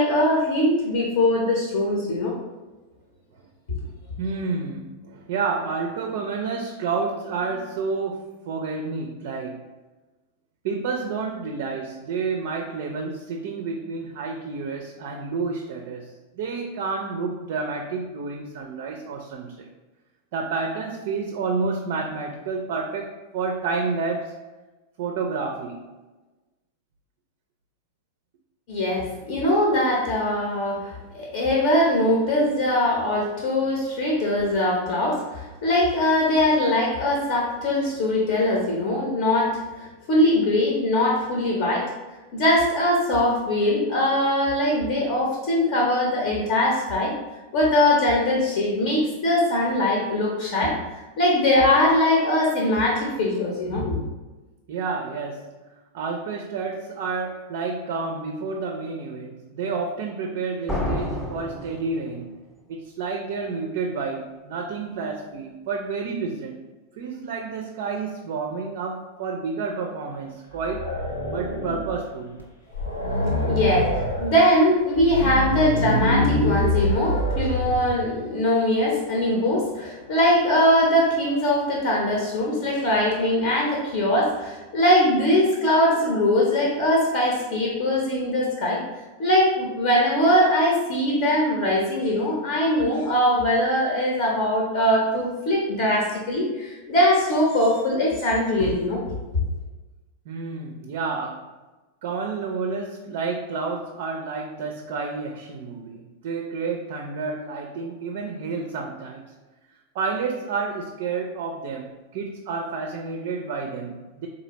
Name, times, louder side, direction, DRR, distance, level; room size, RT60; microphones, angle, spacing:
voice 1, 0.0-2.3 3.7-3.8 28.7-41.9 42.3-47.2 47.5-54.0 73.0-88.8 89.2-99.1, left 1 dB, 50° left, -2 dB, 0.7 m, -21 dB
voice 2, 4.2-9.6 10.6-19.7 20.3-24.3 25.0-25.8 54.7-55.6 55.9-62.3 62.7-66.6 67.0-70.9 71.3-72.4 100.3-101.5 102.0-109.3 109.9-114.3, right 4 dB, 50° right, 2 dB, 0.4 m, -30 dB
sound 1, 60.7-62.5, left 1 dB, 15° left, 0.6 m, -30 dB
sound 2, 70.5-72.0 72.4-72.5 72.7-74.3 74.9-78.1, left 1 dB, 85° left, 0.6 m, -25 dB
4.0 x 2.6 x 2.9 m, 1.2 s
figure-of-eight pair, 90°, 0 cm